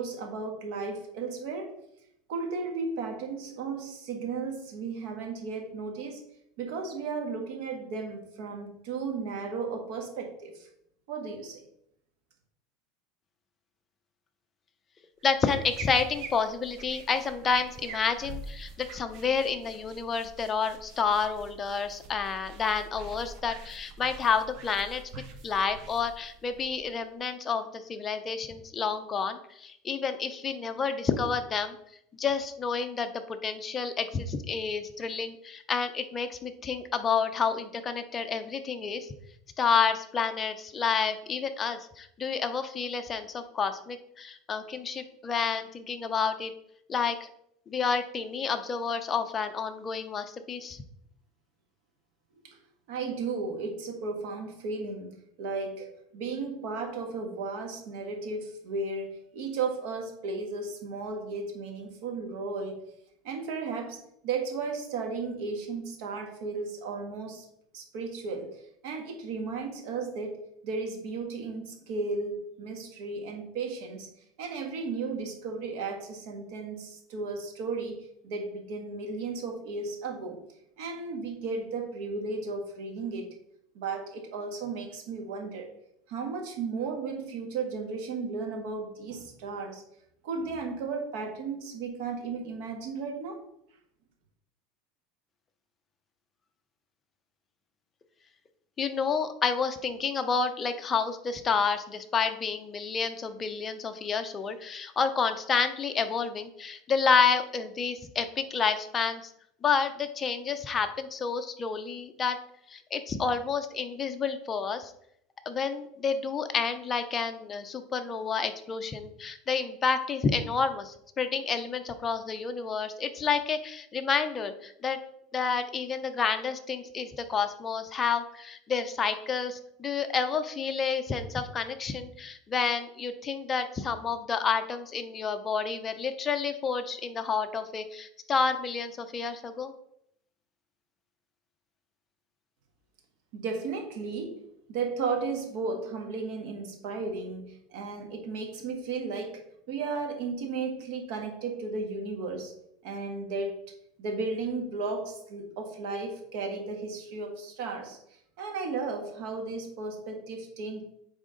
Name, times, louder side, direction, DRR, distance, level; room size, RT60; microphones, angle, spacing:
voice 1, 0.0-1.8 2.3-10.7 11.1-11.6 52.4-52.6 52.9-62.9 63.2-67.5 67.7-74.1 74.4-80.4 80.8-83.4 83.7-85.7 86.1-89.8 90.2-93.5 143.3-152.5 152.8-153.6 154.0-158.0 158.4-160.8, right 4 dB, 70° right, 3 dB, 1.5 m, -35 dB
voice 2, 15.2-25.0 25.4-31.8 32.1-39.1 39.6-46.5 46.9-47.3 47.7-50.8 98.8-109.3 109.6-112.4 112.7-114.9 115.5-125.0 125.3-139.7, left 5 dB, 25° left, 7 dB, 0.6 m, -29 dB
sound 1, 15.2-27.2, right 3 dB, 55° right, 1.1 m, -46 dB
9.1 x 3.7 x 3.9 m, 0.74 s
supercardioid pair, 140°, 0 cm